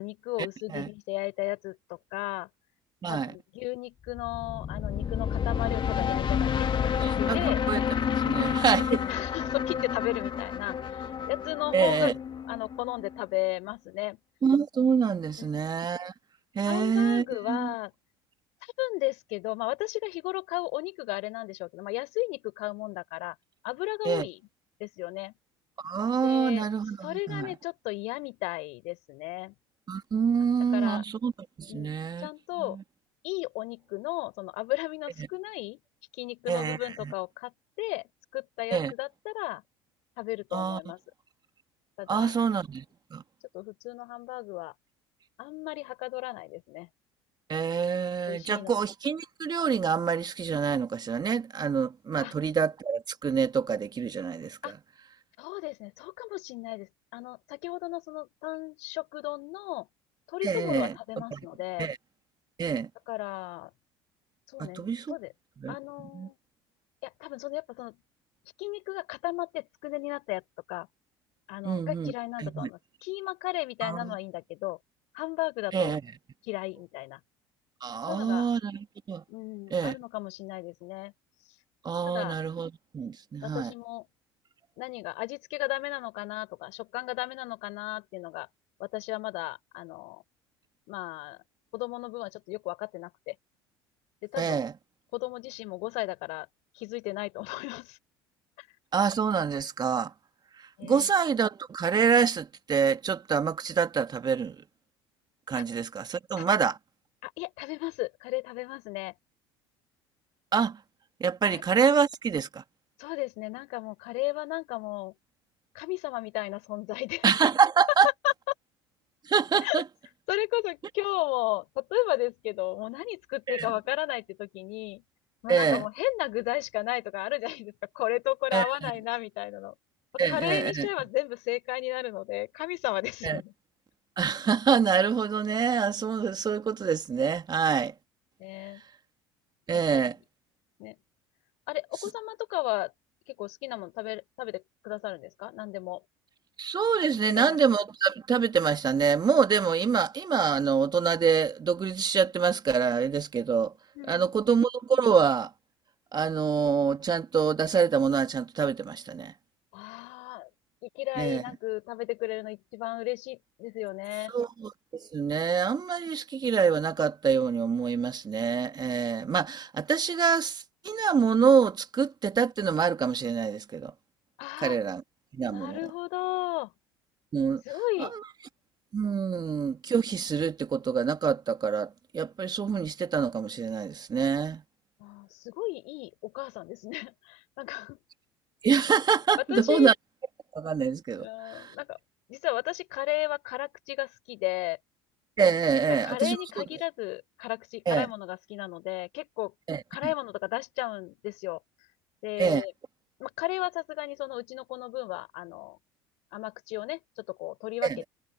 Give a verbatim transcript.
肉を薄切りして焼いたやつとか、あとはい。牛肉の、あの肉の塊をただ焼いただけのやつで、なんか覚えてますね。は切ってい。そう切って食べるみたいなやつの方がええ。あの好んで食べますね。あ、そうなんですね。へハンバーえ。グは多分ですけど、まあ、私が日頃買うお肉があれなんでしょうけど、まあ、安い肉買うもんだから油がええ。多いですよね。ああ、なで、るほど、それがね、はい。ちょっと嫌みたいですね。うーん、あ、だから、そうなんですうん、ちゃね。んといいお肉の、その脂身のええ、少ないひき肉の部分とええかを買って作ったええ。やつだったら食べると思ああ、います。たああ、だ、そうなんですか。ちょっと普通のハンバーグはあんまりはかどらないですね。美ええ、じゃ、こう、味しいのに。ひき肉料理があんまり好きじゃないのかしらね。あの、まあ、あ、鶏だったらつくねとかできるじゃないですあ、か。そうですね。そうかもしんないです。あの、先ほどのその単色丼の鶏ええそぼろは食べますのええ、で、ええ、ええ。だから、そうあ、ね、飛びそうそうで、あのーいや、多分そのやっぱその、ひき肉が固まってつくねになったやつとか、あの、がうんうん。嫌いなんだと思います。キーマカレーみたいなのはいいんだけど、ハンバーグだとええ。嫌いみたいな、そういうのが、ああ、なるほど。うん、ええ。あるのかもしれないですね。たああ、なだ、るほど。そうですね、はい。私も何が味付けがダメなのかなとか、食感がダメなのかなっていうのが、私はまだ、あの、まあ、子供の分はちょっとよくわかってなくて。で、多分、ええ。子供自身もごさいだから気づいてないと思います。ああ、そうなんですか。ね。ごさいだとカレーライスってちょっと甘口だったら食べるあ、感じですか？それともまだ、あ、いや、食べます。カレー食べますね。あ、やっぱりカレーは好きですか？そうですね。なんかもうカレーはなんかもう神様みたいな存在で。それこそ今日も、例えばですけど、もう何作っていいかわからないって時に、もうなんかもうええ、変な具材しかないとかあるじゃないですか。これとこれ合わえないな、みたいなの。え、えカレーにしちゃええ、ば全部正解になるので、神様ですええ、よね。ええ。なるほどね。あ、そう、そういうことですね。はい。ね。ええ。ね。あれ、お子様とかは結構好きなもの食べる、食べてくださるんですか？何でも。そうですね。何でも食べ食べてましたね。もうでも今、今、あの、大人で独立しちゃってますから、あれですけど、うん。あの、子供の頃は、あの、ちゃんと出されたものはちゃんと食べてましたね。ああ、好き嫌いなええ。く食べてくれるの一番嬉しいですよね。そうですね。あんまり好き嫌いはなかったように思いますね。ええ。まあ、私が好きなものを作ってたっていうのもあるかもしれないですけど、ああ、彼らの好きなものを。なるほど。うん、すごい。うん、拒否するってことがなかったから、やっぱりそういうふうにしてたのかもしれないですね。あーすごいいいお母さんですね。なんか、いや、どうな私、んかわかんないですけど。うんなんか、実は私、カレーは辛口が好きで、ええ、ええ、ええ、私カレーに限もそうです。らず辛口、ええ、辛いものが好きなので、結構ええ、辛いものとか出しちゃうんですよ。で、ええ、まあ、カレーはさすがにそのうちの子の分は、あの、甘口をね、ちょっとこう取り分けええ、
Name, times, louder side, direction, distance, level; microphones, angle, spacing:
voice 1, 0.0-1.8 2.1-2.5 3.1-7.6 9.1-12.1 12.5-14.2 15.4-15.6 16.7-17.9 18.6-23.4 23.6-24.4 24.8-25.3 26.2-26.7 27.0-29.5 30.7-31.0 31.7-31.9 32.2-32.8 33.2-35.8 36.2-38.0 38.3-39.6 40.2-41.0 42.0-42.4 43.5-44.7 45.4-46.9 48.3-48.7 52.2-52.3 54.6-54.7 55.4-59.9 60.3-61.9 63.1-63.7 64.5-65.3 65.7-66.4 67.0-68.0 68.6-70.4 70.7-70.9 71.5-74.8 75.1-76.0 76.5-77.2 78.1-78.5 79.3-81.1 82.0-82.4 83.4-84.0 84.8-88.5 88.8-90.2 90.9-91.4 91.7-93.3 94.2-94.6 95.1-96.5 96.7-98.0 98.6-98.7 100.8-101.1 105.5-105.6 106.4-106.6 107.2-109.1 111.5-111.6 113.0-115.1 115.7-117.3 118.2-118.3 119.6-119.8 120.3-125.0 125.4-129.7 130.2-133.5 138.4-138.8 139.7-140.1 140.8-141.0 141.7-142.9 143.3-146.0 147.3-147.6 154.0-154.3 159.7-160.5 160.8-164.3 174.4-174.8 175.5-176.7 177.6-178.1 179.4-179.5 185.0-188.0 189.5-189.9 191.2-192.0 192.3-194.8 195.7-199.5 199.9-201.6 202.2-202.7 203.2-205.8 206.3-208.1, left 25 dB, 65° left, 4.5 m, -34 dB
voice 2, 3.0-3.3 7.0-8.9 11.7-12.1 14.4-16.1 16.6-17.7 24.0-24.3 25.8-27.5 29.9-31.3 31.6-32.3 32.6-32.8 36.5-37.1 38.7-38.9 40.5-40.8 42.1-42.8 43.1-43.2 47.5-54.8 60.4-60.9 61.3-61.4 61.8-62.0 62.6-62.9 64.6-65.2 65.6-65.8 66.1-66.3 71.6-72.1 72.4-72.7 73.8-74.1 75.7-76.0 77.8-79.2 79.7-80.0 81.8-83.7 94.4-94.7 98.9-100.1 100.8-104.6 105.5-106.8 110.5-110.8 111.2-112.6 117.2-118.1 119.3-119.8 123.5-123.7 125.5-125.8 128.5-128.9 130.2-130.9 133.2-133.4 134.2-137.9 139.7-140.2 146.6-153.7 154.1-155.5 156.1-159.3 161.2-161.4 164.3-173.9 174.6-175.0 175.3-175.8 177.3-177.6 178.0-178.2 178.9-184.6 188.6-189.9 190.5-191.7 195.4-196.4 197.9-198.1 199.7-199.8 202.4-202.6 207.8-208.0, right 6 dB, 30° right, 2.2 m, -26 dB
sound 1, 4.1-13.2, left 8 dB, 40° left, 3.2 m, -30 dB
hypercardioid pair, 65°, 13 cm